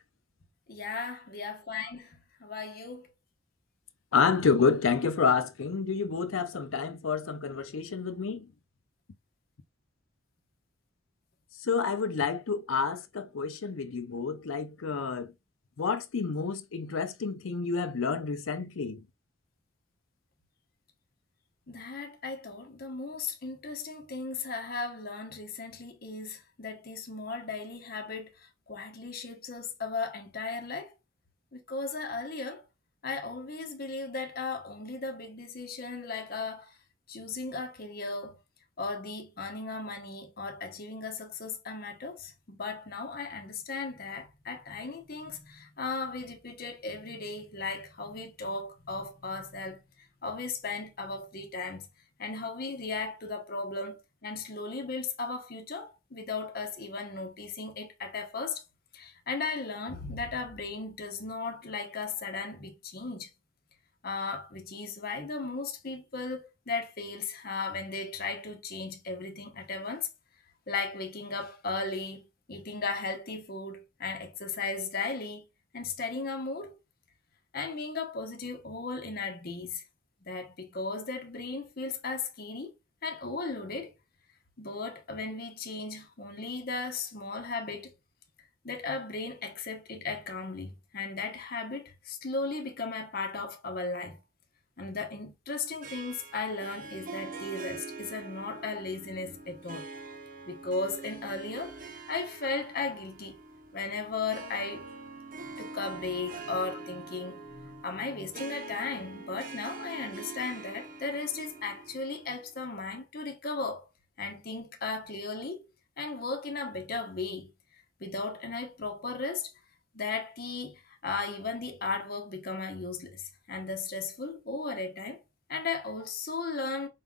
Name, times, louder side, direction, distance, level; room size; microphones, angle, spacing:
voice 1, 0.7-3.1 21.7-30.9 31.5-32.6 33.0-36.8 37.1-38.4 38.8-49.8 50.2-51.9 52.2-58.6 58.9-63.3 64.0-70.1 70.7-75.5 75.7-76.7 77.5-79.8 80.3-82.7 83.0-83.9 84.6-87.9 88.6-94.2 94.8-99.8 100.5-101.8 102.1-103.4 103.7-104.8 105.6-113.9 114.2-115.6 116.0-117.5 118.0-119.5 119.9-125.2 125.5-126.9, left 4 dB, 45° left, 0.9 m, -36 dB
voice 2, 4.1-8.5 11.6-15.3 15.8-19.0, left 5 dB, 80° left, 0.5 m, -29 dB
Harp, 95.8-112.6, right 4 dB, 40° right, 0.7 m, -44 dB
4.7 x 3.6 x 2.3 m
head